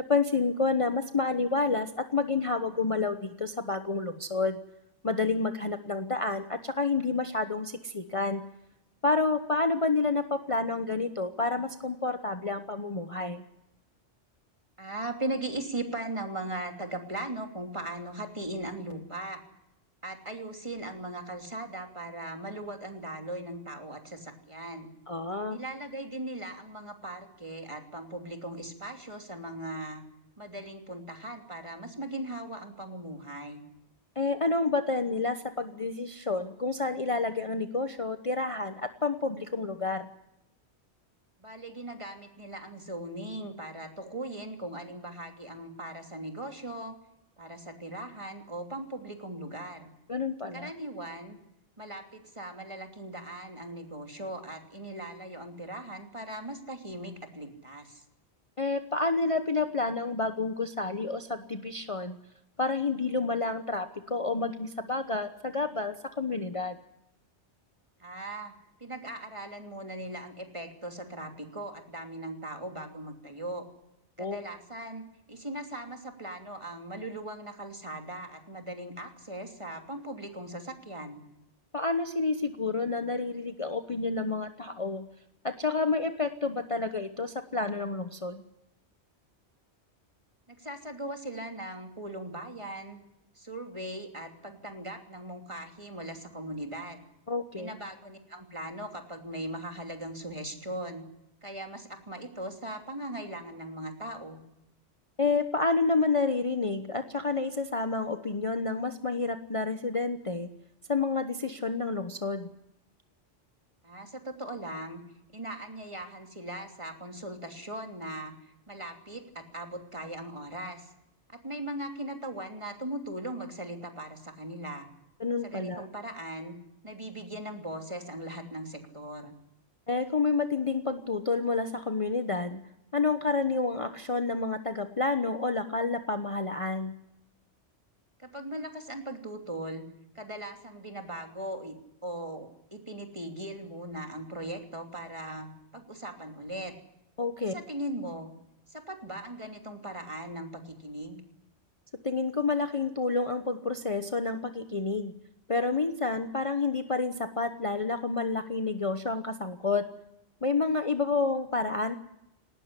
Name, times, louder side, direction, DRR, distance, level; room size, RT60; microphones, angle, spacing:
voice 1, 0.0-4.6 5.0-8.4 9.0-13.4 25.1-25.6 34.2-40.1 50.1-50.7 58.6-62.2 62.6-66.8 74.2-74.4 81.7-85.0 85.4-88.4 97.3-97.7 105.2-110.5 110.9-112.5 125.2-125.9 129.9-132.6 132.9-136.9 147.2-147.5 152.0-155.1 155.5-159.9 160.4-162.0, left 3 dB, 30° left, 8 dB, 1.1 m, -29 dB
voice 2, 14.8-19.4 20.0-24.9 25.5-30.0 30.4-33.6 41.4-46.9 47.4-49.9 50.5-51.4 51.8-58.0 68.0-68.5 68.8-73.6 74.2-81.2 90.5-93.0 93.3-97.1 97.5-101.0 101.4-104.4 113.8-115.0 115.3-118.3 118.7-120.9 121.3-124.9 125.4-126.6 126.8-129.3 138.2-139.8 140.1-141.7 142.0-146.7 147.4-148.3 148.7-151.2, right 1 dB, 25° right, 4 dB, 3.1 m, -39 dB
19.0 x 19.0 x 9.8 m, 0.84 s
omnidirectional pair, 1.2 m